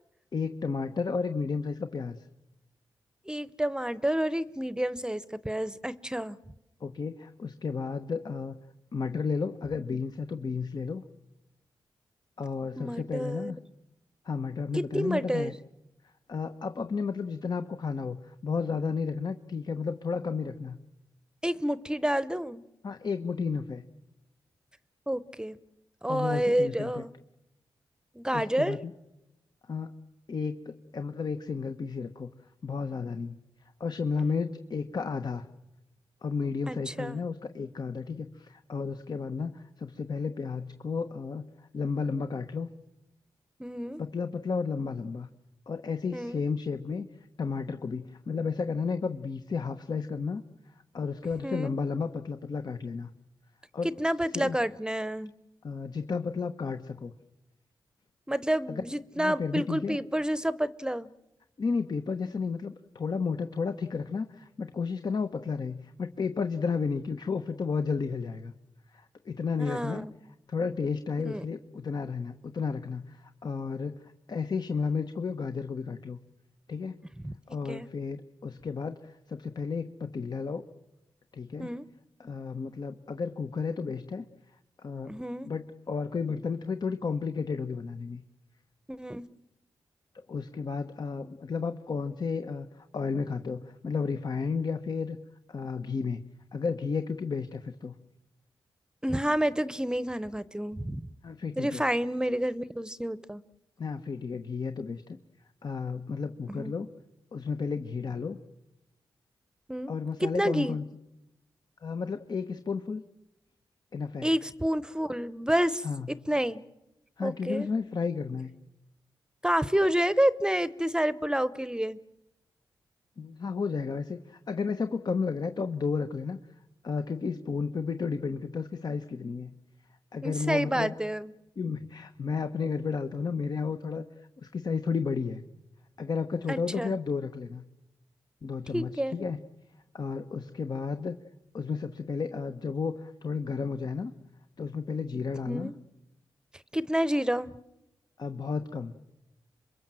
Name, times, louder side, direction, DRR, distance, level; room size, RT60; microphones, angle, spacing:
voice 1, 0.3-2.3 6.8-8.6 8.9-11.0 12.4-13.6 14.2-15.5 16.0-20.8 22.8-23.8 26.1-27.0 28.3-28.9 29.7-29.9 30.3-32.3 32.6-33.4 33.8-35.5 36.2-42.7 44.0-45.3 45.7-47.1 47.4-50.4 50.9-53.1 53.7-53.9 54.3-54.6 55.6-57.1 58.7-58.8 59.2-60.0 61.6-68.5 68.9-70.1 70.5-76.2 76.7-77.0 77.5-80.6 81.3-81.7 82.2-84.2 84.8-85.2 85.4-88.2 90.1-95.2 95.5-97.9 101.2-101.8 103.8-105.2 105.6-106.9 107.3-108.4 109.9-110.8 111.8-113.0 113.9-114.3 115.8-116.1 117.2-118.5 123.2-126.4 126.8-129.5 130.1-130.9 131.6-134.0 134.4-135.4 136.0-137.6 138.4-139.4 139.9-141.2 141.5-144.1 144.6-145.7 148.2-149.0, left 5 dB, 55° left, 9 dB, 1.1 m, -32 dB
voice 2, 3.3-6.4 12.8-13.5 14.7-15.5 21.4-22.6 25.1-25.6 26.0-27.1 28.1-28.8 36.7-37.2 43.6-44.0 46.1-46.4 51.4-51.7 53.8-55.3 58.3-61.1 69.6-70.1 71.2-71.4 77.2-77.3 77.7-77.9 81.6-81.9 85.1-85.5 88.9-89.3 99.0-101.1 101.6-103.4 106.5-106.7 109.7-109.9 110.2-110.8 114.2-116.6 117.2-117.7 119.4-122.0 130.2-131.3 136.5-136.9 138.7-139.2 145.5-145.7 146.7-147.5, equal, 10° right, 16 dB, 0.9 m, -29 dB
27.0 x 22.5 x 7.7 m, 0.94 s
cardioid pair, 60°, 8 cm